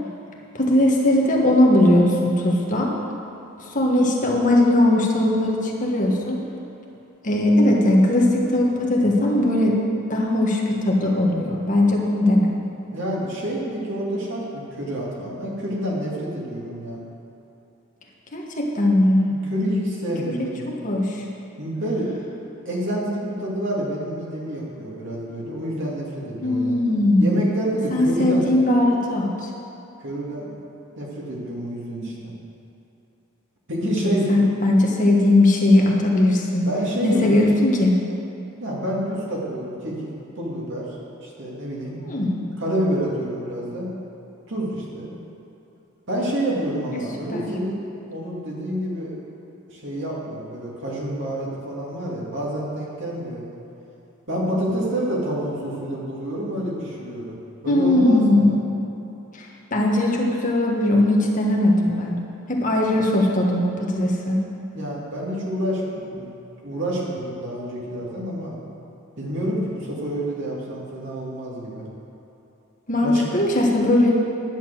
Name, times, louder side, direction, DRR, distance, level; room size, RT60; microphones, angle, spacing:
voice 1, 0.5-2.9 3.7-6.4 7.2-9.8 10.1-12.5 18.3-19.3 20.4-21.2 26.4-27.5 27.9-29.5 34.0-36.6 37.0-37.9 42.0-42.4 46.9-47.0 47.3-47.5 57.7-58.5 59.3-62.2 62.5-64.4 72.9-74.1, left 1 dB, 40° left, -1 dB, 1.4 m, -19 dB
voice 2, 12.9-17.0 19.4-20.7 21.6-22.1 22.6-26.8 27.2-28.5 30.0-30.5 31.0-32.3 33.7-34.3 36.7-37.4 38.6-40.1 40.4-42.0 42.6-43.9 44.5-45.1 46.1-47.8 48.1-49.1 49.7-53.5 54.3-57.3 57.6-58.5 62.7-62.8 64.7-66.3 66.6-68.6 69.2-71.8 73.0-73.2, equal, 60° right, -4 dB, 2.6 m, -28 dB
10.5 x 6.9 x 7.6 m, 3.0 s
head